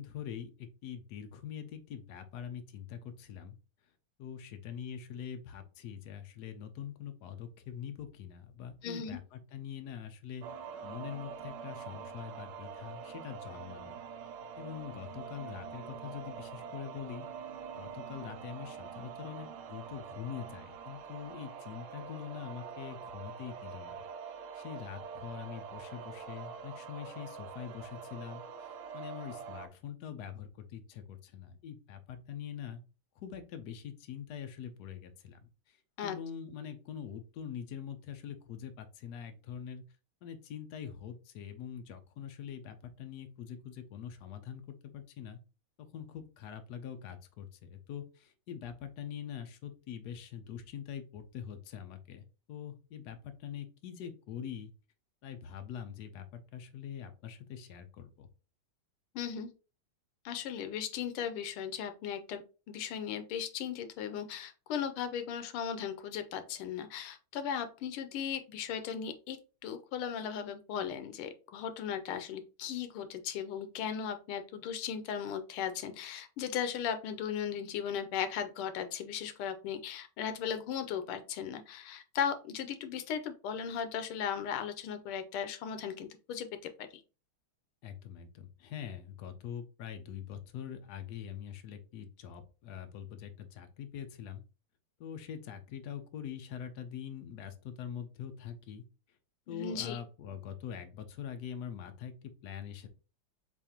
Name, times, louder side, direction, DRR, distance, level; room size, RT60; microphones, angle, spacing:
voice 1, 0.0-3.6 4.2-10.5 10.8-14.0 14.6-17.3 17.7-24.0 24.5-28.7 28.9-32.8 33.2-35.8 36.0-39.8 40.2-44.6 44.9-45.4 45.8-54.7 55.2-58.3 87.8-94.4 95.0-98.8 99.5-102.9, left 8 dB, 70° left, 8 dB, 1.0 m, -44 dB
voice 2, 8.8-9.2 36.0-36.2 59.1-59.5 60.2-69.4 69.6-86.5 86.8-86.9 99.5-100.0, left 8 dB, 90° left, 9 dB, 1.6 m, -37 dB
sound 1, 10.4-29.7, right 6 dB, 80° right, 1.5 m, -45 dB
6.9 x 2.5 x 2.9 m, 0.33 s
omnidirectional pair, 2.3 m